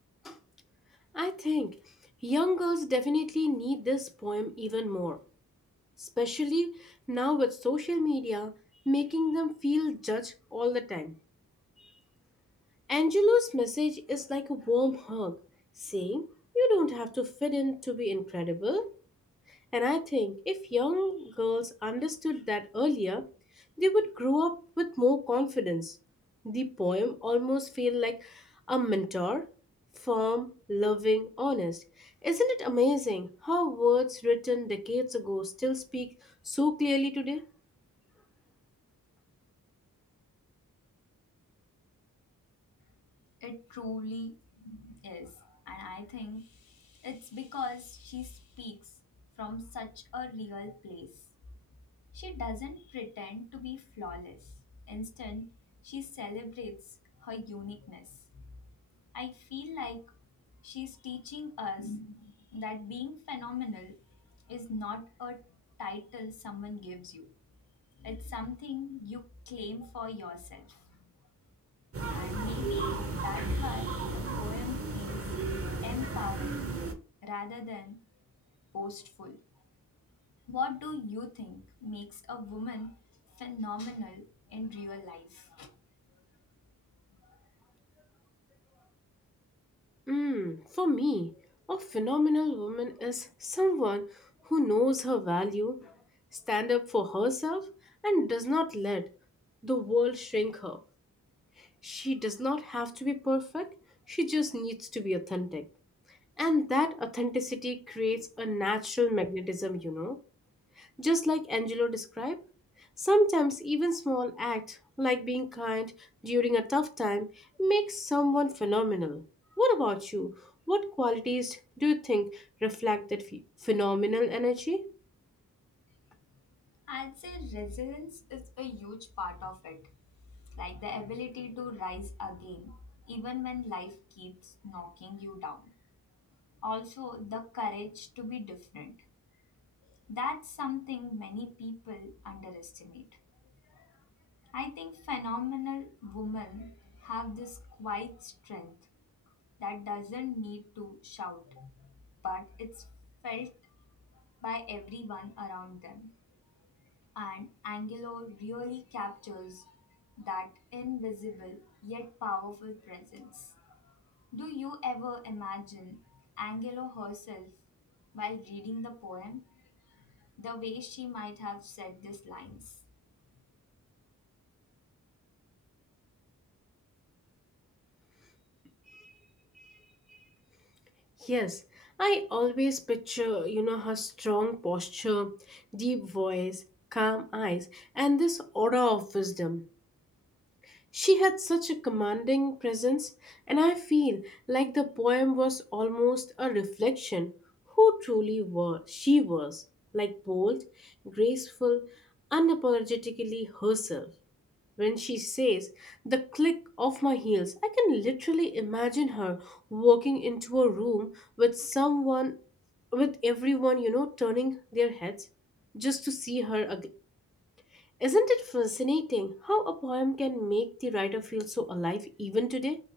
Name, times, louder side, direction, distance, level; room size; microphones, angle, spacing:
voice 1, 1.1-1.7 2.2-5.2 6.0-8.5 8.9-11.1 12.9-15.3 15.8-16.2 16.5-18.9 19.7-23.3 23.8-26.0 26.4-28.4 28.7-29.4 30.0-36.1 36.5-37.4 90.1-91.3 91.7-94.1 94.5-95.9 96.5-97.7 98.0-99.0 99.6-100.8 101.8-103.7 104.1-105.6 106.4-110.2 110.8-112.4 113.0-115.9 116.2-117.3 117.6-119.2 119.6-120.3 120.7-124.8 178.9-179.1 179.6-179.7 180.1-180.2 181.2-181.6 182.0-186.6 186.9-189.6 190.9-197.3 197.7-199.6 199.9-201.9 202.3-204.1 204.8-212.4 212.9-215.1 215.7-216.9 218.0-222.8, left 2 dB, ahead, 0.3 m, -29 dB
voice 2, 43.4-48.8 49.4-51.1 52.1-54.5 54.9-55.5 55.8-56.8 57.2-58.2 59.1-60.0 60.6-63.9 64.5-65.4 65.8-67.3 68.0-71.1 72.1-75.3 75.8-76.7 77.2-78.0 78.7-79.4 80.5-82.9 83.3-85.7 87.3-87.4 126.9-129.8 130.6-132.8 133.1-135.7 136.6-138.9 140.1-143.0 143.7-143.9 144.5-148.8 149.6-151.7 152.2-152.9 153.2-153.5 154.4-156.1 157.2-159.7 160.2-163.8 164.2-166.0 166.4-167.5 168.1-169.4 170.4-172.7, left 4 dB, 80° left, 0.7 m, -39 dB
sound 1, 71.9-76.9, right 2 dB, 40° right, 0.6 m, -34 dB
3.2 x 2.8 x 2.8 m
wide cardioid pair, 100°, 35 cm